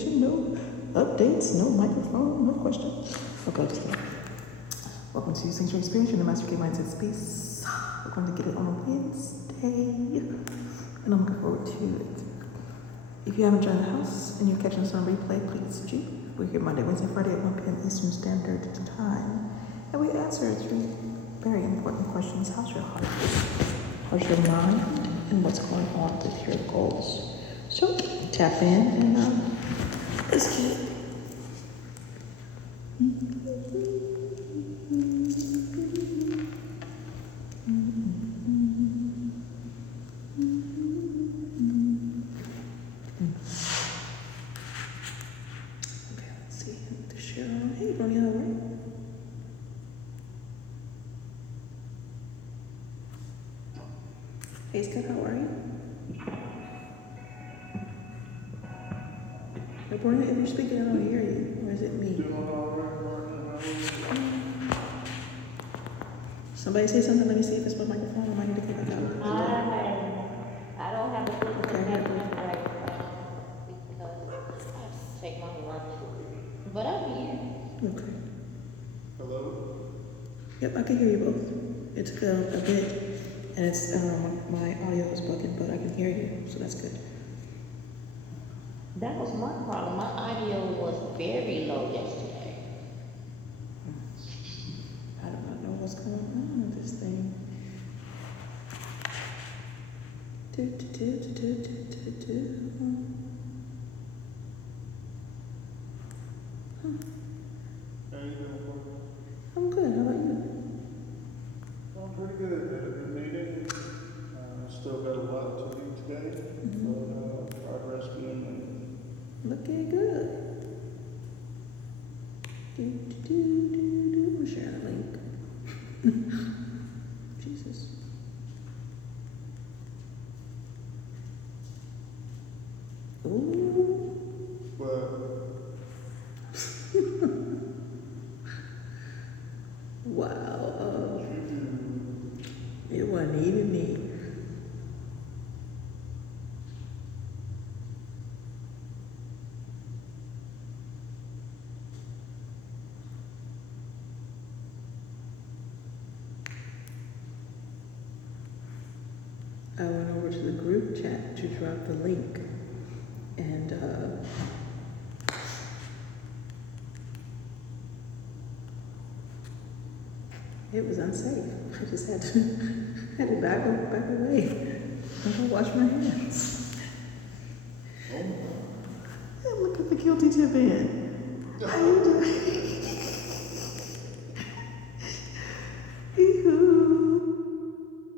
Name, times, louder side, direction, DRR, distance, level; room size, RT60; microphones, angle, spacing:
voice 1, 0.0-53.4 53.7-53.8 54.2-56.1 58.3-58.4 59.9-62.2 63.6-69.3 71.7-72.2 74.9-75.2 77.8-79.2 80.0-89.0 92.7-93.0 93.3-108.2 109.4-111.9 114.2-114.7 116.6-116.9 119.1-134.8 135.5-141.3 142.4-151.5 151.8-152.8 153.1-166.0 166.2-178.2 178.8-184.0 184.4-187.2, left 7 dB, 40° left, 5 dB, 0.7 m, -30 dB
voice 2, 56.1-60.5 68.4-68.9 69.2-73.2 73.7-74.2 74.7-77.7 88.6-92.9 94.1-94.8, equal, ahead, -3 dB, 1.4 m, -35 dB
voice 3, 62.2-64.1 69.0-69.5 74.2-74.4 79.2-79.5 108.1-108.9 111.9-113.7 114.3-116.4 116.8-118.7 134.8-135.2 140.8-142.3 173.2-173.7 178.0-179.0 181.5-183.8, right 2 dB, 20° right, -2 dB, 2.6 m, -35 dB
13.0 x 10.0 x 3.9 m, 2.6 s
figure-of-eight pair, 55°, 36 cm